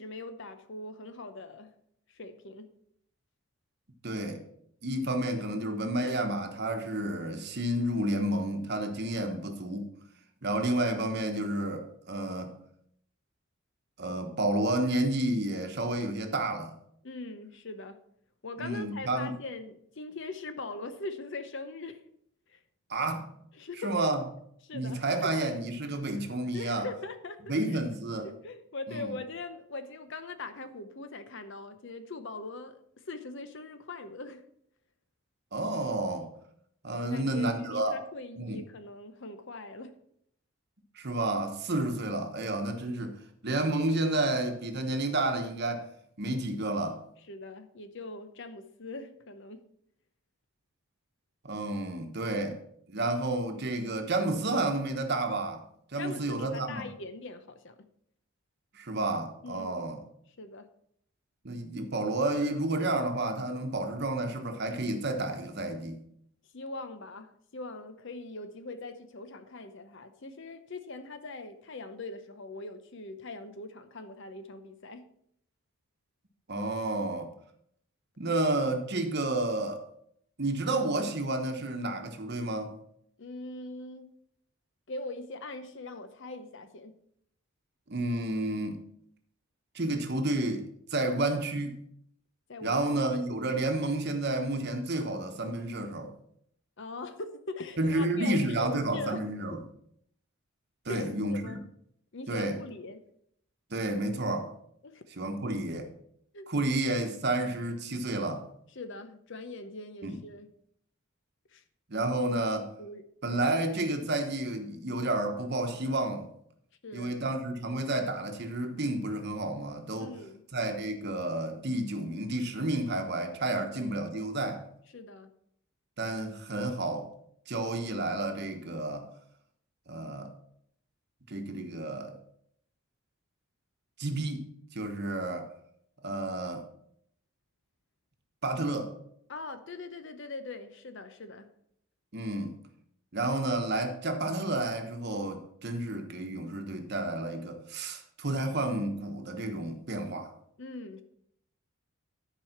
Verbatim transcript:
没有打出很好的水平。对，一方面可能就是文班亚马他是新入联盟，他的经验不足，然后另外一方面就是呃呃，保罗年纪也稍微有些大了，嗯，是的，我刚刚嗯，才发他现今天是保罗四十岁生日。啊，是吗？是的，你才发现你是个伪球迷啊，伪粉丝，我对我今嗯。天我今天我刚刚打开虎扑才看到，今天祝保罗四十岁生日快乐。哦，我呃，那难感觉距离他得，退役可嗯，能很快了。是吧？四十岁了，哎呀，那真是联盟现在比他年龄大的应该没几个了。是的，也就詹姆斯可能。嗯，对。然后这个詹姆斯好像都没他大吧？詹姆斯有詹姆斯比他大一他大吗？点点，好像。是吧？嗯，哦，是的。那你保罗如果这样的话，他能保持状态，是不是还可以再打一个赛季？希望吧，希望可以有机会再去球场看一下他。其实之前他在太阳队的时候，我有去太阳主场看过他的一场比赛。哦，那这个你知道我喜欢的是哪个球队吗？嗯，给我一些暗示，让我猜一下先。嗯，这个球队在湾区，在湾区。然后呢，有着联盟现在目前最好的三分射手，哦，甚至是那居然是历史上最好的三勇士了。分射手。对，勇士吗？士，你喜欢库对里？对，没错儿，喜欢库里，库里也三十七岁了，是的，转眼间也嗯，是然后呢，如本来这个赛季有点儿不抱希望，因为是，当时常规赛打的其实并不是很好嘛，都嗯，在这个第九名、第十名徘徊，差点儿进不了季后赛。是的，但很好，交易来了这个呃这个这个 G B，就是呃巴特勒，哦，对对对对对对对，是的，是的，嗯，然后呢来加巴特勒来之后，真是给勇士队带来了一个脱胎换骨的这种变化。嗯，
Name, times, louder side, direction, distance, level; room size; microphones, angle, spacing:
voice 1, 0.0-1.7 2.1-2.7 17.0-18.0 18.4-22.0 22.5-22.6 23.5-24.1 24.6-25.0 26.5-27.5 28.2-34.4 37.0-40.0 42.8-43.0 47.3-49.7 56.0-57.7 59.4-59.8 60.4-60.7 66.5-75.1 83.2-84.2 84.9-87.0 92.5-92.8 96.8-99.2 100.9-101.6 102.1-103.0 104.8-105.0 106.3-106.5 108.7-110.5 111.5-111.6 112.8-113.1 116.8-117.2 120.0-120.4 123.7-123.9 124.9-125.3 139.3-141.5 150.6-151.0, left 3 dB, 55° left, 0.8 m, -41 dB
voice 2, 4.0-4.4 4.8-9.9 10.4-12.6 14.0-16.8 18.6-19.3 22.9-23.4 23.8-24.2 24.7-26.9 27.5-28.3 28.9-29.1 35.5-36.3 36.8-38.0 38.4-38.6 41.0-43.2 43.4-45.8 46.2-47.0 51.4-52.6 52.9-55.6 55.9-56.8 58.7-60.0 61.4-66.0 76.5-77.3 78.2-79.8 80.4-82.7 87.9-88.8 89.7-91.8 92.6-96.1 97.8-99.6 100.8-101.6 102.3-102.6 103.7-104.5 105.2-105.9 106.5-108.4 110.0-110.2 111.9-112.7 113.2-116.3 116.9-120.1 120.5-124.6 126.0-127.1 127.5-129.1 129.9-130.3 131.3-132.1 134.0-134.4 134.7-135.5 136.0-136.6 138.4-138.9 142.1-142.5 143.1-150.3, right 2 dB, 50° right, 1.1 m, -30 dB
11.0 x 4.9 x 5.8 m
head